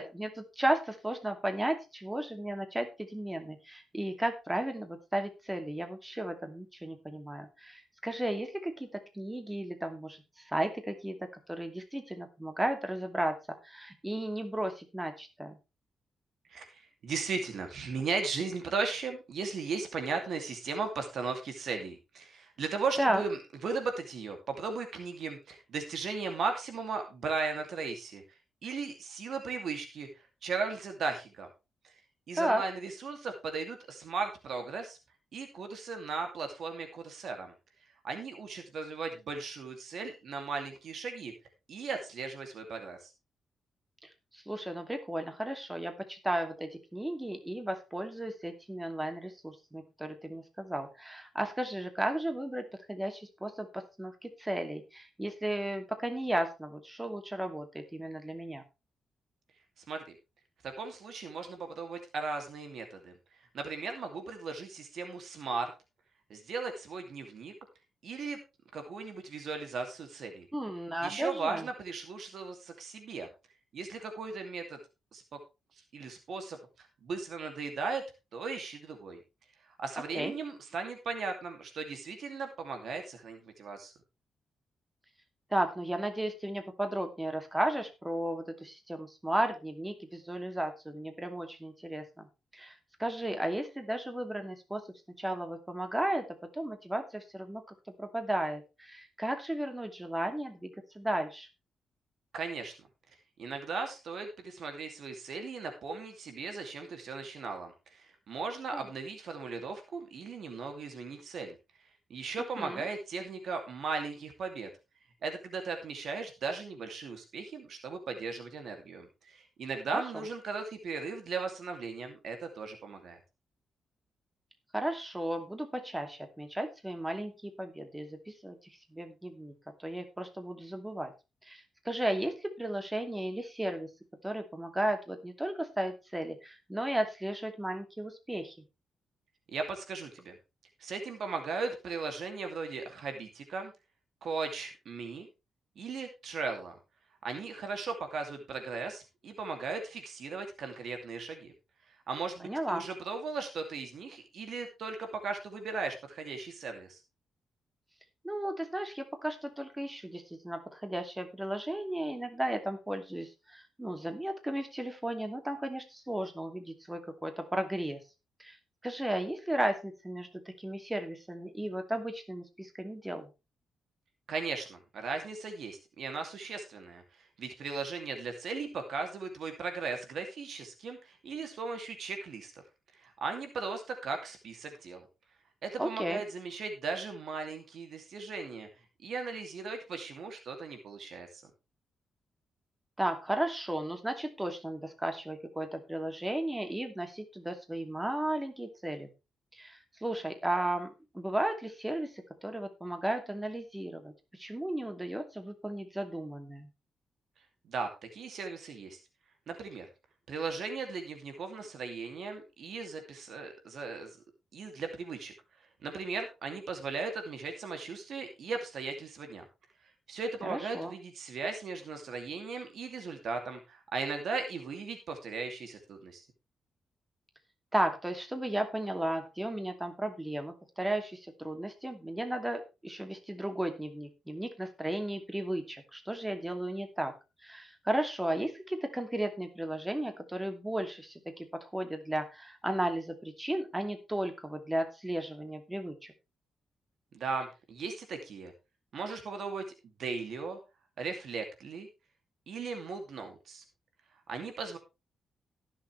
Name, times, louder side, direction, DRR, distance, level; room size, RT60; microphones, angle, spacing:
voice 1, 0.0-8.9 9.1-15.6 23.0-23.2 32.4-32.6 44.3-58.6 70.5-71.7 80.1-80.4 85.5-92.3 92.5-92.7 93.0-94.8 95.2-96.2 96.5-97.6 98.0-101.5 108.7-108.9 112.6-112.8 119.9-120.0 124.7-128.2 128.4-128.6 128.9-129.5 129.8-131.1 131.5-133.9 134.2-138.6 152.4-152.8 158.2-168.0 168.4-168.6 168.8-170.3 170.6-173.3 185.8-186.2 193.0-199.1 199.5-204.1 204.4-206.7 220.5-220.9 227.7-237.1 237.4-246.1, right 1 dB, 10° right, 6 dB, 2.6 m, -34 dB
voice 2, 16.5-28.2 28.6-31.5 31.8-31.9 32.3-35.0 35.3-37.5 38.0-41.3 41.7-43.1 59.9-60.2 60.6-63.1 63.5-65.7 66.3-67.5 68.0-68.4 68.7-70.5 71.0-73.3 73.7-74.8 75.1-75.4 75.9-78.0 78.3-79.2 79.8-83.9 102.3-102.8 103.4-111.6 112.1-114.7 115.2-123.2 139.5-140.4 140.8-143.7 144.2-145.3 145.8-146.8 147.2-151.5 152.1-157.0 174.3-177.0 177.4-182.6 183.0-185.1 185.6-188.7 189.0-191.4 207.6-209.0 209.5-209.9 210.3-214.2 214.5-215.3 215.8-219.4 220.1-226.2 247.1-248.5 248.9-249.6 250.0-250.6 251.0-251.9 252.5-253.6 254.3-254.8, right 4 dB, 70° right, 5 dB, 2.5 m, -37 dB
17.5 x 7.2 x 3.3 m, 0.27 s
cardioid pair, 75°, 0 cm